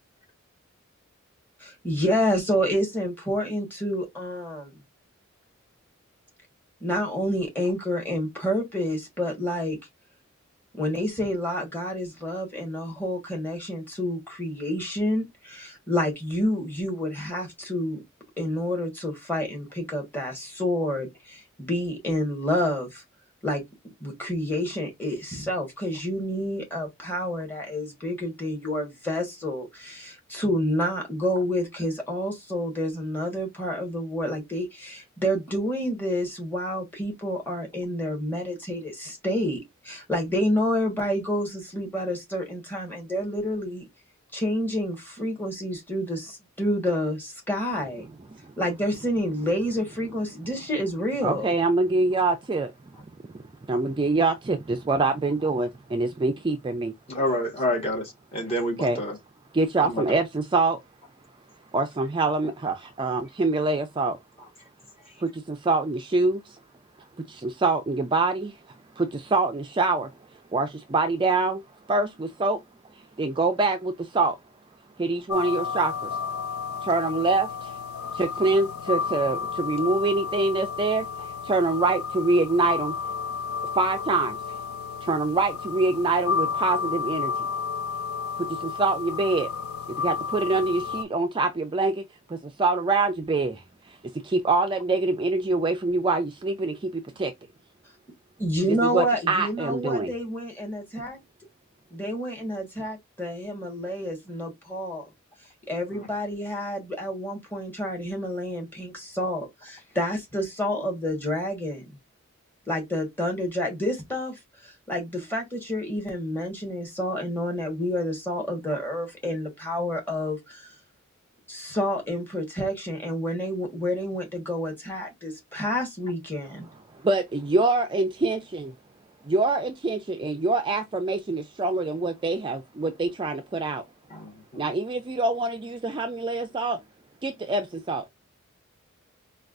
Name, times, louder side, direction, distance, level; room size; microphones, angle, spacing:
voice 1, 1.6-4.7 6.8-9.8 10.7-18.0 18.4-23.0 23.4-23.6 24.0-39.6 39.8-43.9 44.3-48.0 48.6-51.5 98.4-101.2 101.9-105.1 105.7-111.9 112.7-120.7 121.5-126.7, equal, 10° left, 1.2 m, -29 dB
voice 2, 51.2-52.7 53.7-56.9 58.8-59.0 59.5-60.8 61.7-64.2 65.2-66.6 67.3-68.5 69.0-70.1 70.5-71.6 71.9-72.6 73.2-74.4 75.0-76.2 76.8-77.8 78.1-81.1 81.4-82.9 83.7-84.4 85.0-87.5 88.4-89.5 90.0-94.0 94.2-97.3 98.8-100.1 127.0-128.7 129.2-133.8 134.6-136.8 137.2-138.1, right 3 dB, 25° right, 0.3 m, -25 dB
voice 3, 57.1-59.2 59.8-60.2 62.4-62.5 65.1-65.2 105.9-106.1 134.1-134.7, left 1 dB, 30° left, 1.2 m, -29 dB
sound 1, 75.3-91.0, left 6 dB, 85° left, 0.3 m, -32 dB
4.3 x 2.3 x 2.4 m
head